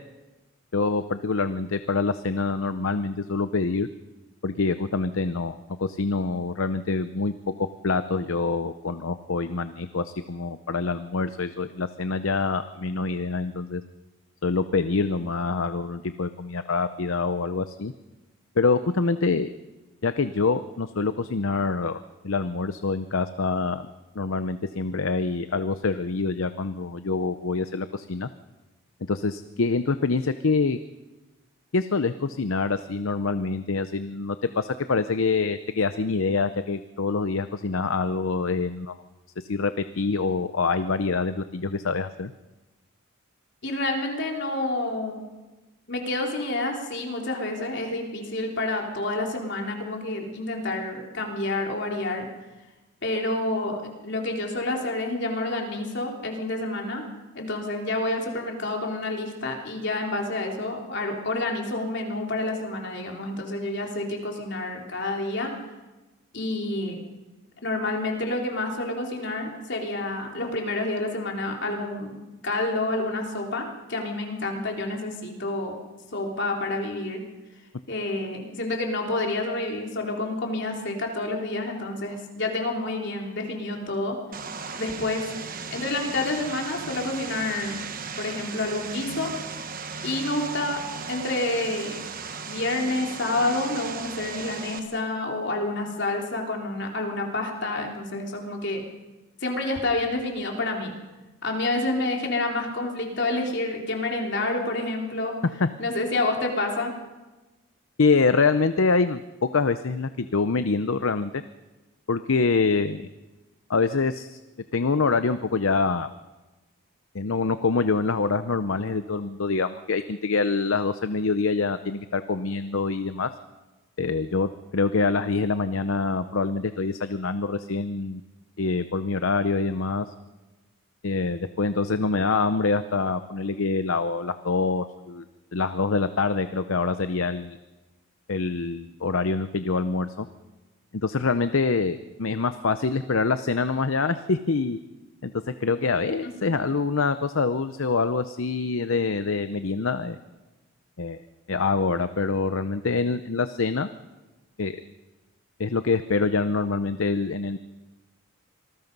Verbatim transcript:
Yo particularmente para la cena normalmente suelo pedir, porque justamente no, no cocino realmente muy pocos platos, yo conozco y manejo así como para el almuerzo, eso, la cena ya menos idea, entonces suelo pedir nomás algún tipo de comida rápida o algo así. Pero justamente ya que yo no suelo cocinar el almuerzo en casa, normalmente siempre hay algo servido ya cuando yo voy a hacer la cocina. Entonces, ¿qué, en tu experiencia, qué, qué sueles cocinar así normalmente? Así, ¿no te pasa que parece que te quedas sin ideas ya que todos los días cocinas algo? Eh, no sé si repetí o, o hay variedad de platillos que sabes hacer. Y realmente no me quedo sin ideas, sí, muchas veces es difícil para toda la semana como que intentar cambiar o variar, pero lo que yo suelo hacer es ya me organizo el fin de semana, entonces ya voy al supermercado con una lista y ya en base a eso ar- organizo un menú para la semana, digamos, entonces yo ya sé qué cocinar cada día y normalmente lo que más suelo cocinar sería los primeros días de la semana algún caldo, alguna sopa, que a mí me encanta, yo necesito sopa para vivir. Eh, siento que no podría sobrevivir solo con comida seca todos los días, entonces ya tengo muy bien definido todo. Después, entre la mitad de semana suelo cocinar, por ejemplo, algún guiso y me gusta entre viernes, sábado, me gusta hacer milanesa o alguna salsa con una- alguna pasta. Entonces eso como que siempre ya está bien definido para mí. A mí a veces me genera más conflicto elegir qué merendar, por ejemplo. No sé si a vos te pasa. Que realmente hay pocas veces en las que yo meriendo realmente, porque a veces tengo un horario un poco ya, eh, no, no como yo en las horas normales de todo el mundo, digamos que hay gente que a las doce del mediodía ya tiene que estar comiendo y demás. Eh, yo creo que a las diez de la mañana probablemente estoy desayunando recién eh, por mi horario y demás. Eh, después entonces no me da hambre hasta ponerle que la- o las dos las dos de la tarde, creo que ahora sería el, el horario en el que yo almuerzo. Entonces realmente me es más fácil esperar la cena nomás ya y entonces creo que a veces alguna cosa dulce o algo así de, de merienda eh, eh, eh, hago ahora, pero realmente en, en la cena eh, es lo que espero ya normalmente el- en el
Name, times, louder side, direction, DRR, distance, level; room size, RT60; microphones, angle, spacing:
voice 1, 0.7-3.9 4.4-13.8 14.4-17.9 18.6-19.5 20.0-22.0 22.2-23.9 24.2-28.3 29.1-30.8 31.7-39.0 39.4-42.3 105.6-105.7 108.0-111.4 112.1-113.1 113.7-114.4 114.7-116.1 117.1-123.3 124.0-128.2 128.6-130.1 131.0-135.2 135.5-137.6 138.3-140.3 140.9-144.8 145.2-145.3 145.6-150.2 151.0-151.2 151.5-153.9 154.6-154.8 155.6-157.6, left 4 dB, 70° left, 11 dB, 0.7 m, -25 dB
voice 2, 43.6-45.2 45.9-52.3 53.0-57.0 57.3-65.5 66.3-67.0 67.6-75.8 76.1-77.2 77.9-84.2 84.7-85.3 85.7-87.8 88.2-89.3 90.0-92.0 92.5-98.8 99.4-100.9 101.4-105.4 105.8-106.9 146.4-146.5, left 2 dB, 55° left, 1 dB, 3.6 m, -28 dB
Vehicle, 84.3-94.8, right 5 dB, 40° right, 1.2 m, -37 dB
26.5 x 19.5 x 5.4 m, 1.1 s
head